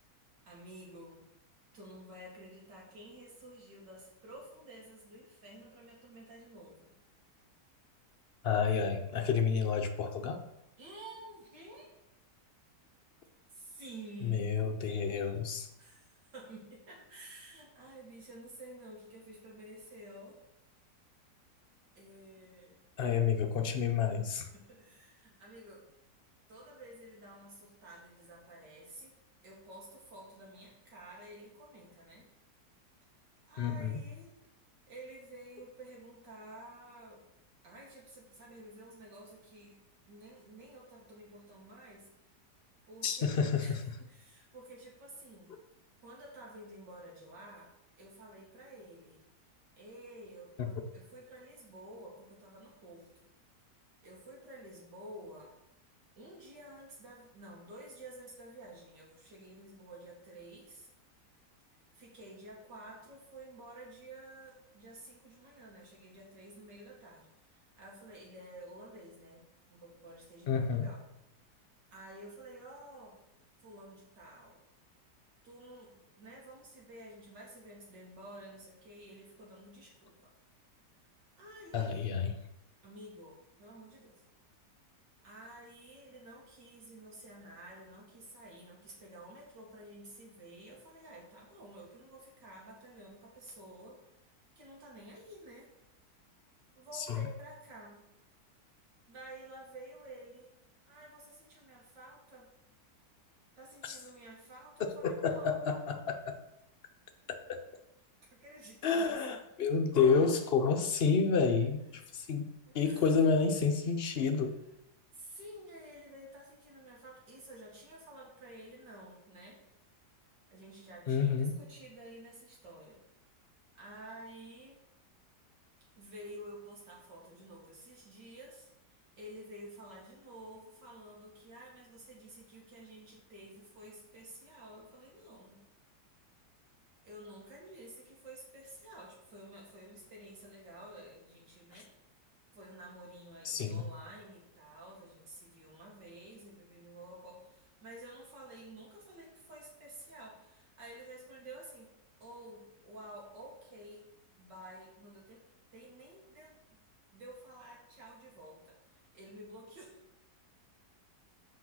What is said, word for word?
Amigo, tu não vai acreditar quem ressurgiu das profundezas do inferno pra me atormentar de novo. Ai, ai. Aquele menino lá de Portugal? Uhum. Sim. Meu Deus. Ai, bicho, eu não sei não o que que eu fiz pra merecer, ó. É, Ai, amiga, conte-me mais. Amigo, toda vez ele dá uma surtada e desaparece, eu posto foto da minha cara e ele comenta, né? Uhum. Aí ele veio perguntar. Ai, tipo, você sabe, reviver uns negócios que nem, nem eu tô, tô me importando mais. Porque, porque, tipo assim, quando eu tava indo embora de lá, eu falei pra ele: Ei, eu, eu, eu fui pra Lisboa, porque eu tava no Porto. Eu fui pra Lisboa um dia antes da. Não, dois dias antes da viagem. Eu cheguei em Lisboa dia três, fiquei dia quatro, fui embora dia, dia cinco de manhã, né? Eu cheguei dia três no meio da tarde. Aí eu falei: Ele é holandês, né? Embora esteja em Uhum. Portugal. Aí eu falei: Ó, fulano de tal, tu, não- né? Vamos se ver, a gente vai se ver antes de eu ir embora, não sei o quê. E ele ficou dando desculpa. Ai, Aí, ai. amigo, pelo amor de Deus. Aí ele não quis ir no cenário, não quis sair, não quis pegar o metrô pra gente se ver. E eu falei: Ai, tá bom, eu que não vou ficar batalhando com a pessoa que não tá nem aí, né? Voltei Sim. pra cá. Daí lá veio ele. Ai, você sentiu minha falta? Tá sentindo minha falta? Eu falei: Não. Tu acredita nisso? Meu Deus, como assim, velho? Tipo assim, que coisa mais sem sentido. Sim, aí ele veio, tá sentindo minha falta. Isso eu já tinha falado pra ele, não, né? A gente já tinha Uhum. discutido aí nessa história. Aí veio eu postar foto de novo esses dias. Ele veio falar de novo, falando que, ah, mas você disse que o que a gente teve foi especial. Eu falei: Não, eu nunca disse que foi especial. Tipo, foi uma, foi uma experiência legal. A gente, né? Foi um namorinho aí Sim. online e tal. A gente se viu uma vez e bebê, mas eu não falei, nunca falei que foi especial. Aí ele respondeu assim: Oh, uau, ok, bye. Não deu tempo, tem nem de, de eu falar tchau de volta. Ele me bloqueou.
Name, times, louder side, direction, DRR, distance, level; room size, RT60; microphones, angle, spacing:
voice 1, 0.5-1.3 1.7-7.0 10.8-11.9 13.5-14.5 15.8-20.4 22.0-22.8 24.5-25.8 26.5-29.2 29.4-32.3 33.5-34.3 34.9-37.2 37.6-39.8 40.1-42.1 42.9-43.8 44.1-45.5 46.0-49.2 49.8-53.3 54.0-55.5 56.1-60.9 61.9-69.4 69.7-71.0 71.9-73.2 73.6-74.6 75.4-80.3 81.4-82.2 82.8-84.2 85.2-94.0 94.6-95.7 96.8-98.1 99.1-100.5 100.8-102.5 103.6-105.6 108.4-109.2 111.9-112.0 112.7-113.1 115.1-119.6 120.5-123.0 123.7-124.8 126.0-128.7 129.2-135.7 137.0-141.9 142.5-151.9 152.2-154.0 154.4-155.4 155.7-156.6 157.1-160.0, right 1 dB, 90° right, -2 dB, 2.7 m, -51 dB
voice 2, 8.4-10.4 14.2-15.7 23.0-24.5 33.6-34.0 43.0-43.8 50.6-50.7 70.5-70.9 81.7-82.3 97.2-97.3 103.8-104.0 105.0-106.4 107.5-107.6 108.8-114.6 121.1-121.6 143.4-143.8, left 5 dB, 60° left, 5 dB, 0.6 m, -30 dB
6.1 x 4.8 x 6.2 m, 0.84 s
omnidirectional pair, 1.8 m